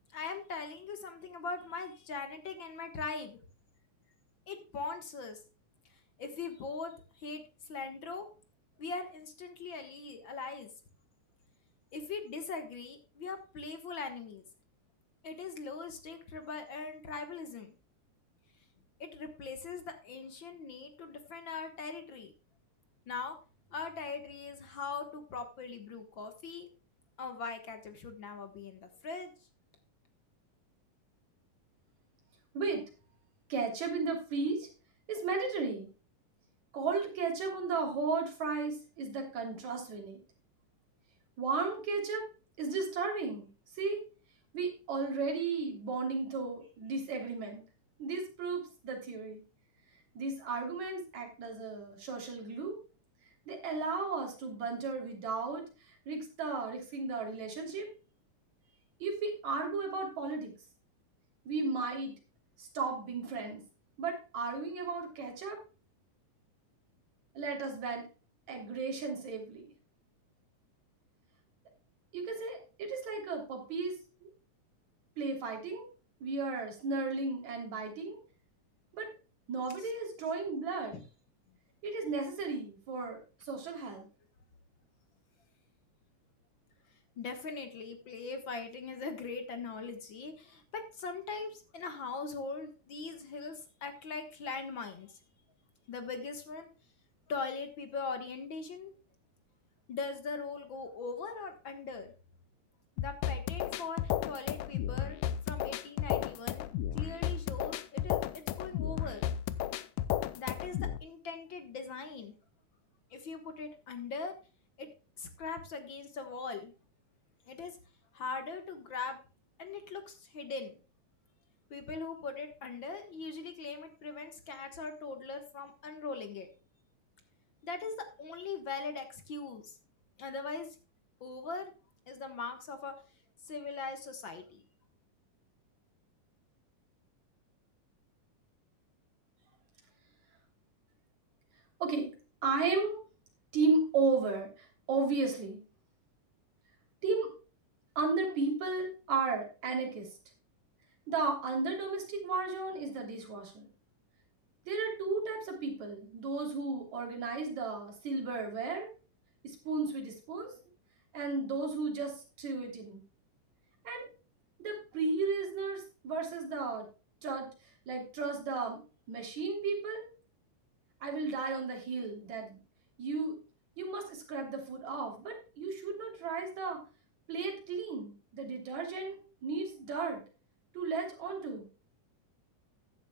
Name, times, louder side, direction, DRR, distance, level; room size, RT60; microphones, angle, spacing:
voice 1, 0.1-3.4 4.5-5.4 6.2-7.4 7.7-8.3 8.8-10.7 11.9-14.4 15.2-17.7 19.0-22.3 23.1-23.4 23.7-26.7 27.2-29.3 80.9-81.0 87.2-95.2 95.9-96.7 97.3-98.9 99.9-102.1 103.0-105.2 105.5-109.2 110.3-112.3 113.1-114.3 114.8-114.9 115.2-116.7 117.5-117.8 118.1-119.2 119.6-120.8 121.7-126.5 127.6-129.7 130.2-130.7 131.2-131.7 132.1-132.9 133.5-134.6, left 4 dB, 50° left, 7 dB, 1.7 m, -41 dB
voice 2, 33.5-34.7 35.1-35.9 36.7-40.2 41.4-42.3 42.6-43.5 43.7-44.0 44.5-47.6 48.0-49.4 50.1-52.8 53.5-57.9 59.0-60.5 61.5-62.1 62.6-63.6 64.0-65.6 67.3-68.0 68.5-69.7 72.1-74.3 75.2-75.9 76.2-78.2 78.9-79.1 79.5-81.0 81.8-84.1 141.8-142.1 142.4-143.0 143.5-145.6 147.0-147.3 148.0-150.1 151.1-153.7 154.7-158.9 159.4-160.6 161.1-163.0 163.8-164.1 164.6-166.9 167.2-167.5 167.9-168.8 169.1-170.0 171.0-172.6 173.0-173.4 173.8-176.8 177.3-180.2 180.7-181.7, right 4 dB, 65° right, 2 dB, 4.4 m, -34 dB
sound 1, 103.0-111.0, left 11 dB, 90° left, 2.2 m, -33 dB
15.0 x 10.5 x 2.2 m, 0.34 s
omnidirectional pair, 3.5 m